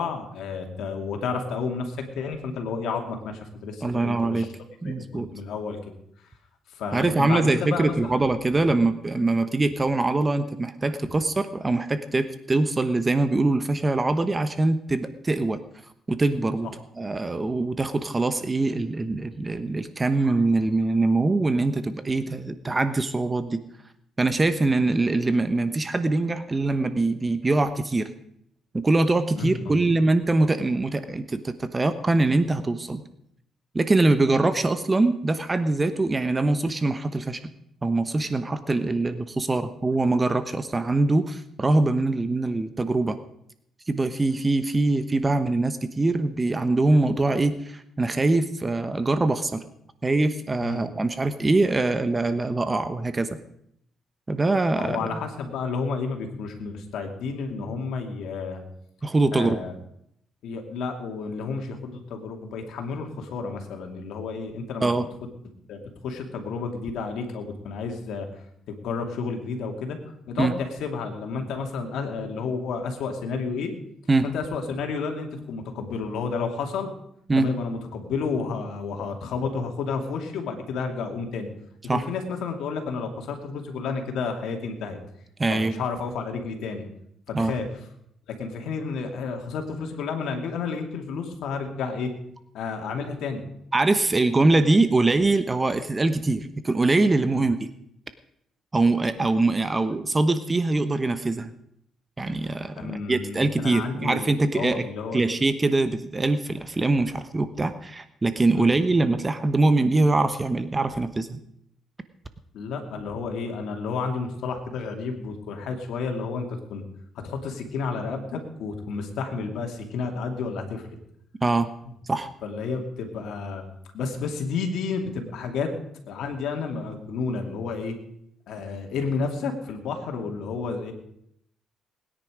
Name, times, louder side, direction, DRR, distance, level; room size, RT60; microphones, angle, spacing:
voice 1, 0.0-4.5 4.8-5.8 6.7-8.2 29.4-30.0 50.6-50.8 54.8-58.6 59.3-59.7 60.4-65.1 65.7-68.3 68.7-73.7 74.2-76.9 77.3-81.5 81.8-85.0 85.5-86.8 87.3-87.7 88.4-92.1 92.5-93.4 97.3-97.4 102.8-105.2 108.5-108.7 112.5-116.8 117.2-120.9 121.8-121.9 122.4-123.6 123.9-125.7 126.1-128.0 128.5-130.9, left 4 dB, 80° left, 3 dB, 2.6 m, -31 dB
voice 2, 3.8-4.5 4.8-5.3 6.9-15.6 16.1-16.7 17.0-23.6 24.2-28.1 28.7-33.0 33.7-37.4 37.8-43.2 43.9-49.6 50.0-53.3 54.3-55.0 59.0-59.6 64.8-65.1 70.4-70.5 74.1-74.2 77.3-77.5 81.9-82.1 85.4-85.8 87.3-87.5 93.7-97.7 98.7-101.5 102.2-104.8 105.1-111.4 121.4-121.7 122.1-122.3, right 2 dB, 25° right, 11 dB, 1.0 m, -23 dB
20.5 x 10.0 x 5.1 m, 0.73 s
cardioid pair, 90°, 0 cm